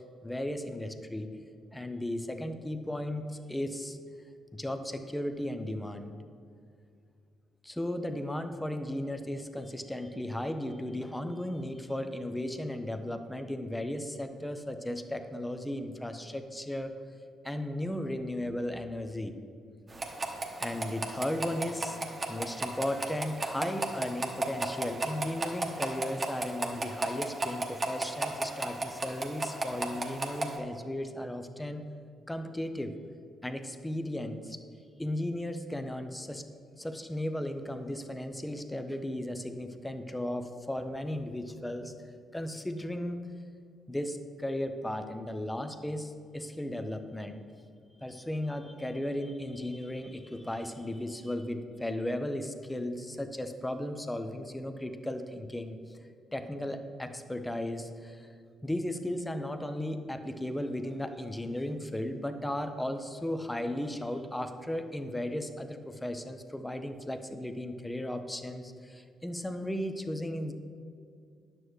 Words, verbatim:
various industry. And the second key point is job security and demand. So the demand for engineers is consistently high due to the ongoing need for innovation and development in various sectors such as technology, infrastructure, and new renewable energy. And the third one is most important, high earning potential. Engineering careers are among the highest paying professions. Starting salaries for engineering graduates are often competitive and experienced engineers can earn sus- sustainable income. This financial stability is a significant draw for many individuals considering this career path. And the last is skill development. Pursuing a career in engineering equips individuals with valuable skills such as problem solving, you know, critical thinking, technical expertise. These skills are not only applicable within the engineering field but are also highly sought after in various other professions, providing flexibility in career options. In summary, choosing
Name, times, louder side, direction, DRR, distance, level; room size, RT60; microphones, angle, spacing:
voice 1, 0.2-1.3 1.7-4.0 4.5-6.2 7.6-16.9 17.4-19.3 20.6-22.0 22.3-31.8 32.3-33.0 33.4-34.6 35.0-36.4 36.8-41.9 42.3-43.4 43.9-47.4 48.0-56.0 56.3-58.3 58.6-70.5, left 1 dB, 10° left, 8 dB, 0.6 m, -35 dB
sound 1, 19.9-30.6, right 2 dB, 35° right, 1.0 m, -35 dB
9.3 x 6.3 x 3.2 m, 2.3 s
hypercardioid pair, 50°, 0 cm